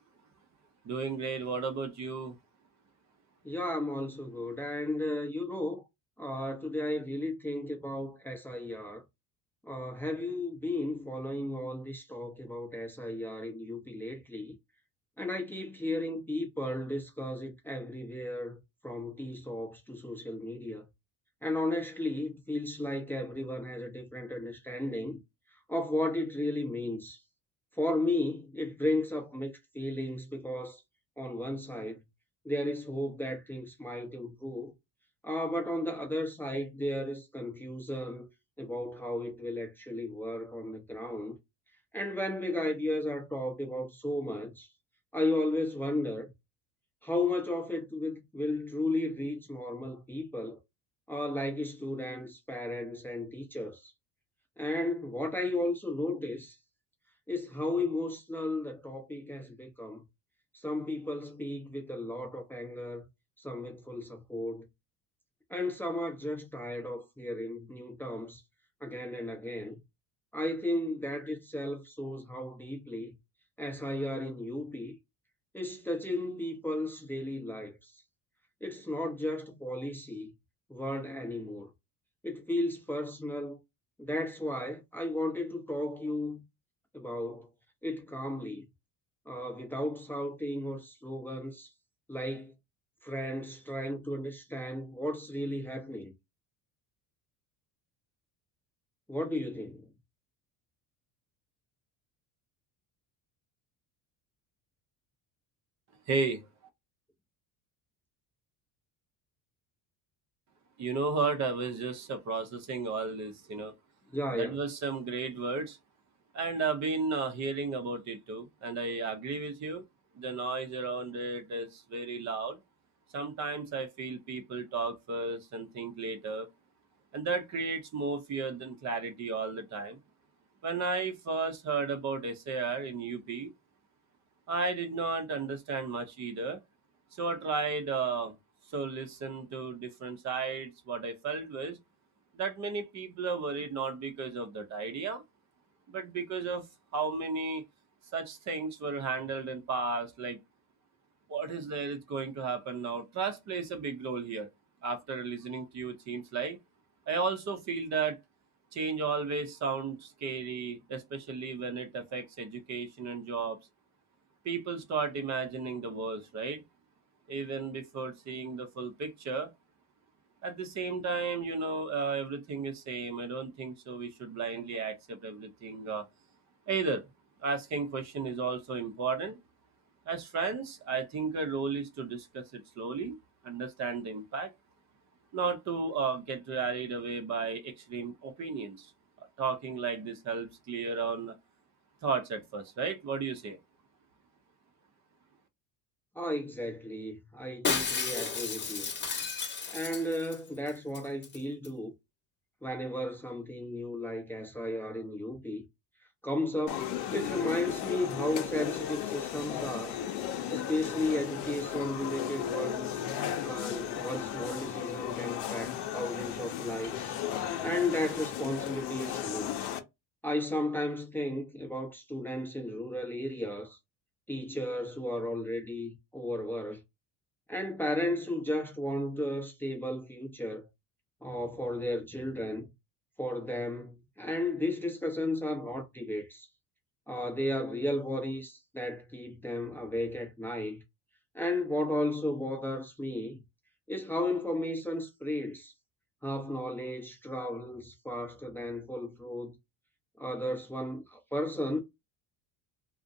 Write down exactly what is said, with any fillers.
Doing great. What about you? Yeah, I'm also good. And uh, you know, uh, today I really think about S I R. Uh, have you been following all this talk about S I R in U P lately? And I keep hearing people discuss it everywhere from tea shops to social media. And honestly, it feels like everyone has a different understanding of what it really means. For me, it brings up mixed feelings because, on one side, there is hope that things might improve, uh, but on the other side, there is confusion about how it will actually work on the ground. And when big ideas are talked about so much, I always wonder how much of it will, will truly reach normal people, uh, like students, parents, and teachers. And what I also notice is how emotional the topic has become. Some people speak with a lot of anger, some with full support, and some are just tired of hearing new terms again and again. I think that itself shows how deeply S I R in U P is touching people's daily lives. It's not just policy word anymore. It feels personal. That's why I wanted to talk you about it calmly, uh, without shouting or slogans, like friends trying to understand what's really happening. What do you think? Hey, you know what? I was just uh, processing all this, you know. Yeah, That yeah, was some great words. And I've been uh, hearing about it too. And I agree with you. The noise around it is very loud. Sometimes I feel people talk first and think later. And that creates more fear than clarity all the time. When I first heard about S A R in U P, I did not understand much either. So I tried uh, so listen to different sides. What I felt was that many people are worried not because of that idea, but because of how many such things were handled in past. Like what is there is going to happen now. Trust plays a big role here. After listening to you, it seems like I also feel that change always sounds scary, especially when it affects education and jobs. People start imagining the worst, right? Even before seeing the full picture. At the same time, you know, uh, everything is same. I don't think so. We should blindly accept everything uh, either. Asking question is also important. As friends, I think our role is to discuss it slowly, understand the impact, not to uh, get carried away by extreme opinions. Talking like this helps clear on thoughts at first, right? What do you say? ah, exactly. I totally agree with you. And uh, that's what I feel too whenever something new like S I R in U P comes up. It reminds me how sensitive systems are, especially education related ones. And one small decision can affect thousands of lives, and that responsibility is huge. I sometimes think about students in rural areas, teachers who are already overworked, and parents who just want a stable future uh, for their children, for them. And these discussions are not debates. Uh, they are real worries that keep them awake at night. And what also bothers me is how information spreads. Half knowledge travels faster than full truth. Others, one person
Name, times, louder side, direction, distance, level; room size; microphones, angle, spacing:
voice 1, 0.8-2.4 106.1-106.4 110.8-113.7 114.3-115.8 116.3-119.8 120.2-122.6 123.1-126.5 127.1-130.0 130.6-133.5 134.5-136.6 137.1-138.3 138.7-141.8 142.3-145.2 145.9-146.6 146.9-147.6 148.1-150.4 151.3-154.5 154.8-156.6 157.1-158.2 158.7-163.6 164.4-166.6 167.3-169.5 170.4-176.0 176.7-177.0 177.4-179.4 180.1-183.2 183.4-184.5 185.3-188.9 189.2-191.3 192.0-193.6, right 4 dB, 40° right, 0.6 m, -34 dB
voice 2, 3.4-5.8 6.2-9.0 9.6-14.5 15.2-20.9 21.4-25.2 25.7-27.2 27.8-30.8 31.2-32.0 32.4-34.7 35.2-38.3 38.6-41.3 41.9-44.7 45.1-46.3 47.0-50.6 51.1-53.9 54.6-56.6 57.3-60.0 60.5-63.1 63.4-64.7 65.5-68.4 68.8-69.8 70.3-73.1 73.6-74.9 75.5-77.9 78.6-80.3 80.7-81.7 82.2-83.6 84.0-86.4 86.9-87.5 87.8-88.6 89.3-91.7 92.1-92.5 93.0-96.1 99.1-99.9 114.1-114.6 196.2-198.9 199.7-201.9 202.6-205.6 206.2-210.0 210.5-213.0 213.4-217.1 217.6-219.7 220.2-223.8 224.3-226.8 227.5-230.7 231.2-232.7 233.2-236.5 237.1-240.8 241.3-243.4 243.9-245.7 246.2-249.5 250.2-251.8, left 1 dB, 5° left, 0.5 m, -34 dB
Shatter, 197.6-200.4 200.7-200.8 200.9-201.4 201.6-201.7, left 5 dB, 25° left, 0.9 m, -33 dB
sound 1, 206.7-219.8, left 10 dB, 65° left, 0.7 m, -35 dB
2.5 x 2.1 x 2.5 m
supercardioid pair, 105°, 44 cm